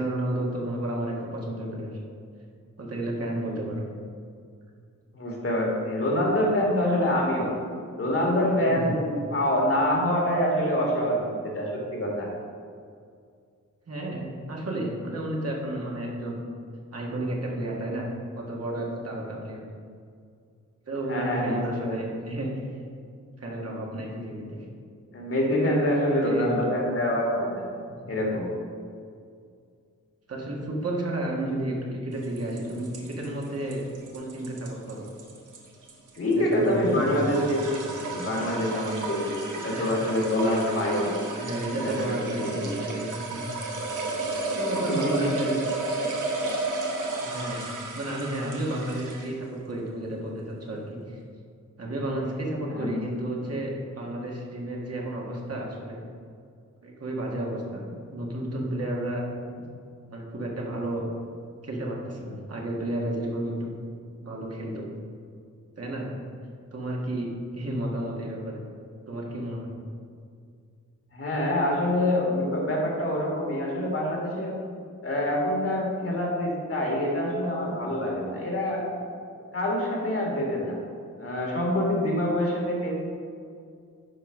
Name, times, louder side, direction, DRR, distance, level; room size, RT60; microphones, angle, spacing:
voice 1, 0.0-2.0 2.8-3.9 8.7-9.0 13.9-16.4 16.9-18.1 18.3-19.6 20.9-22.5 23.4-24.4 26.2-26.5 30.3-33.8 34.1-35.1 36.3-37.2 39.7-40.0 41.4-43.4 44.5-45.6 47.2-47.6 47.9-51.2 51.8-56.0 56.8-59.2 60.1-61.0 61.6-63.7 64.2-64.8 65.8-66.1 66.7-67.3 67.5-68.6 69.1-69.7, right 1 dB, 50° right, -2 dB, 1.5 m, -32 dB
voice 2, 5.1-7.5 8.0-12.3 21.1-22.0 25.1-27.6 28.1-28.5 36.2-39.3 39.6-41.1 41.7-42.1 42.4-42.7 44.9-45.4 52.7-53.0 71.1-74.5 75.0-78.8 79.5-80.8 81.2-83.1, left 1 dB, 45° left, -2 dB, 1.9 m, -26 dB
sound 1, 32.2-49.4, right 2 dB, 75° right, 1.2 m, -33 dB
10.0 x 3.9 x 5.9 m, 2.3 s
wide cardioid pair, 150°, 31 cm